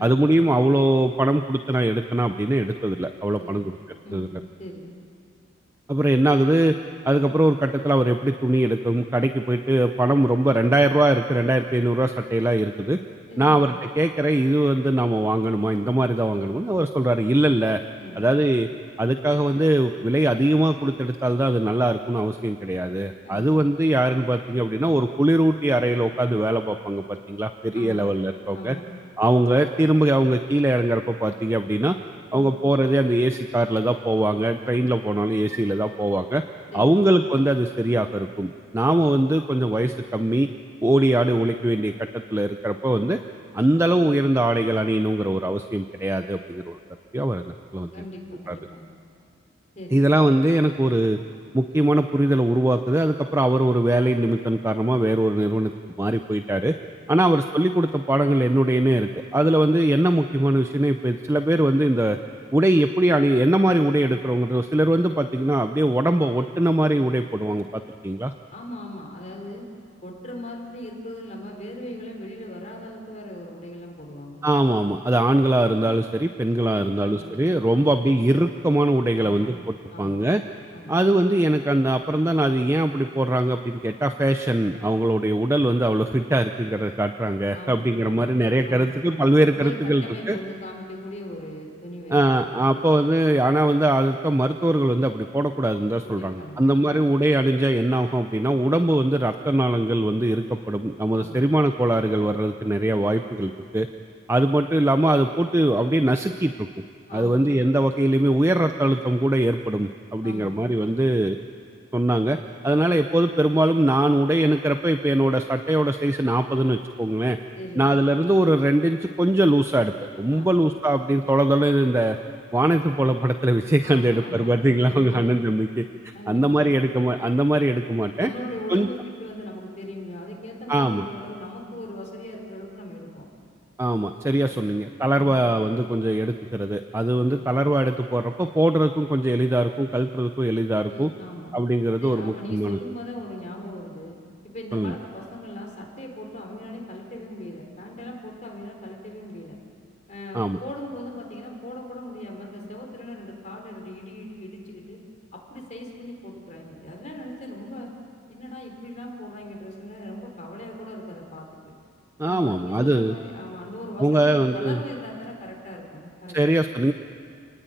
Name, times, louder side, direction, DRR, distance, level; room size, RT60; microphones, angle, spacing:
voice 1, 0.0-3.8 4.1-4.3 5.9-6.8 7.0-13.0 13.4-17.8 18.2-18.7 19.0-28.7 29.2-32.0 32.3-36.4 36.7-40.5 40.8-43.2 43.5-46.8 47.1-48.0 48.5-48.6 49.9-51.2 51.5-56.7 57.1-62.2 62.5-68.3 74.4-80.4 80.9-90.4 92.1-103.9 104.3-106.7 107.1-111.4 111.9-112.4 112.6-117.4 117.8-122.2 122.5-128.3 128.7-128.9 130.7-131.1 133.8-141.1 141.5-142.8 144.7-144.9 150.3-150.6 162.2-163.1 164.0-164.8 166.3-166.9, right 1 dB, 15° right, 7 dB, 0.6 m, -21 dB
voice 2, 3.3-3.7 4.0-4.3 4.6-4.9 13.3-13.6 18.0-18.2 23.2-23.7 27.7-28.1 28.5-28.9 32.3-32.5 36.7-37.0 47.9-48.9 49.8-50.1 68.5-69.6 70.0-74.4 76.7-78.3 79.1-79.5 79.9-80.2 80.7-81.0 87.5-88.3 88.6-92.8 96.0-97.1 101.1-101.4 107.1-107.4 110.2-110.6 117.6-117.9 120.3-120.5 123.8-125.4 126.1-127.0 128.2-133.3 134.5-134.6 137.3-137.6 140.9-141.5 142.0-144.2 144.4-149.5 150.1-155.0 155.3-157.9 158.3-161.7 162.2-166.6, left 1 dB, 40° left, 1 dB, 4.4 m, -38 dB
28.0 x 19.5 x 9.2 m, 2.3 s
head